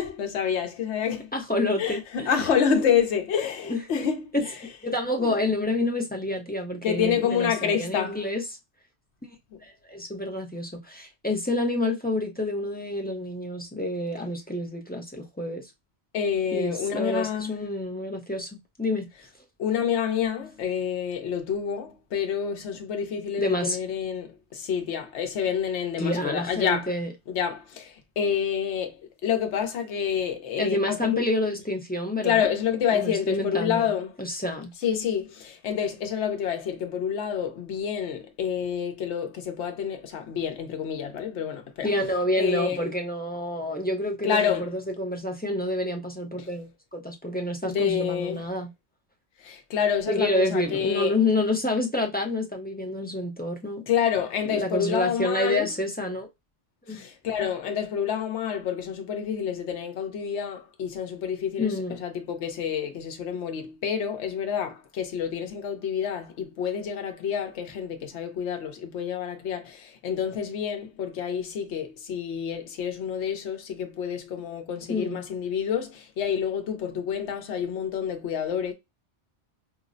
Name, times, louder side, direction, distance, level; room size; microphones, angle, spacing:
voice 1, 0.0-1.3 1.8-2.0 2.3-4.3 5.2-5.3 6.8-8.2 16.1-17.6 19.6-26.9 27.3-31.2 32.2-34.2 34.8-41.9 42.4-42.8 44.2-44.7 47.6-48.4 49.4-51.2 53.9-55.7 56.9-78.7, left 8 dB, 90° left, 1.0 m, -28 dB
voice 2, 1.3-2.3 3.7-4.0 4.3-4.4 4.8-8.4 9.6-15.7 16.5-18.5 18.8-19.1 23.4-23.8 26.0-27.1 30.6-32.5 32.9-33.9 34.2-34.7 41.8-48.7 50.1-53.8 54.5-56.3 56.9-57.1 61.6-62.0 74.9-75.2, left 1 dB, 15° left, 0.4 m, -28 dB
5.1 x 2.0 x 2.5 m
omnidirectional pair, 1.1 m